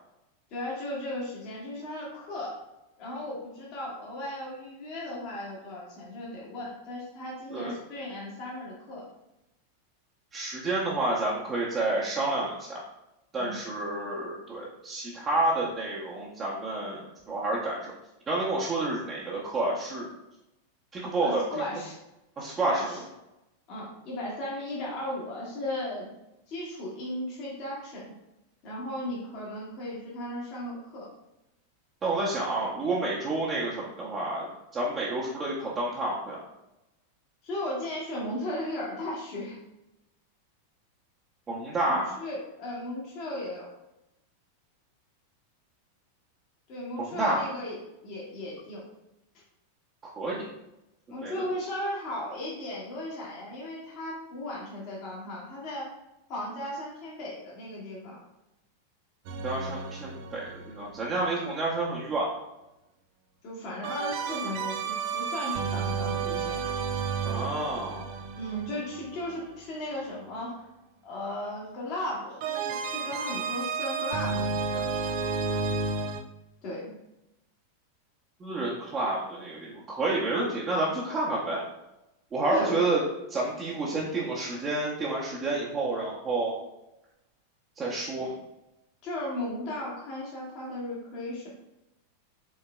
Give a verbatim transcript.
对，他只有这个时间，这是他的课。然后我不知道额外要预约的话要多少钱，这个得问。但是他今年 对，Spring and Summer 的课，时间的话咱们可以再商量一下，但嗯，是对其他的内容咱们主要还是赶上。你刚才跟我说的是哪个的课啊？是 pickleball 呃的 pick ，squash，啊 squash 的。嗯，一百三十一点二五是基础 introduction，然后你可能可以去他那上个课。但我在想啊，如果每周那个什么的话，咱们每周是不是都得跑 downtown 去啊？所以我建议选蒙特利尔大学，蒙大，去呃蒙特利尔也有，对蒙特利尔那蒙大个也也也有。可以，没问题。我觉得会稍微好一点，因为啥呀？因为它不完全在钢汤，它在皇家山偏北的那个地方。黄家山偏北的地方，咱家离黄家山很远。就反正二十四分钟，不算是钢汤路线。啊，嗯，就去就是去那个什么，呃，Glove，去跟他们说私人 Glove。对。私人 club 的那个地方可以，没问题，那咱们去看看呗。我还是觉对，得咱们第一步先定个时间，定完时间以后，然后再说。就是蒙大，我看一下它的 recreation。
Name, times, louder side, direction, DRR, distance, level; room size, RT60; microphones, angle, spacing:
voice 1, 0.5-2.6 3.0-9.0 13.4-13.6 21.2-22.0 22.4-23.0 23.7-26.1 26.5-28.1 28.6-31.1 37.4-39.6 41.9-43.7 46.7-48.8 51.1-55.9 56.3-58.2 63.4-66.6 68.4-70.7 71.0-74.8 76.6-76.8 82.5-82.8 88.2-88.3 89.0-91.5, left 1 dB, 40° left, -4 dB, 1.4 m, -36 dB
voice 2, 10.3-12.8 13.3-17.9 18.3-20.1 20.9-21.4 22.4-23.0 32.0-36.4 41.5-42.1 47.0-47.4 50.0-50.5 51.2-51.3 59.4-62.3 67.2-68.0 78.4-81.6 82.3-83.0 83.3-86.5 87.8-88.3, right 2 dB, 20° right, -5 dB, 0.8 m, -29 dB
sound 1, 59.2-61.2 63.8-69.8 72.4-76.2, right 5 dB, 45° right, 0.4 m, -32 dB
5.4 x 3.8 x 2.3 m, 0.90 s
figure-of-eight pair, 90°, 0 cm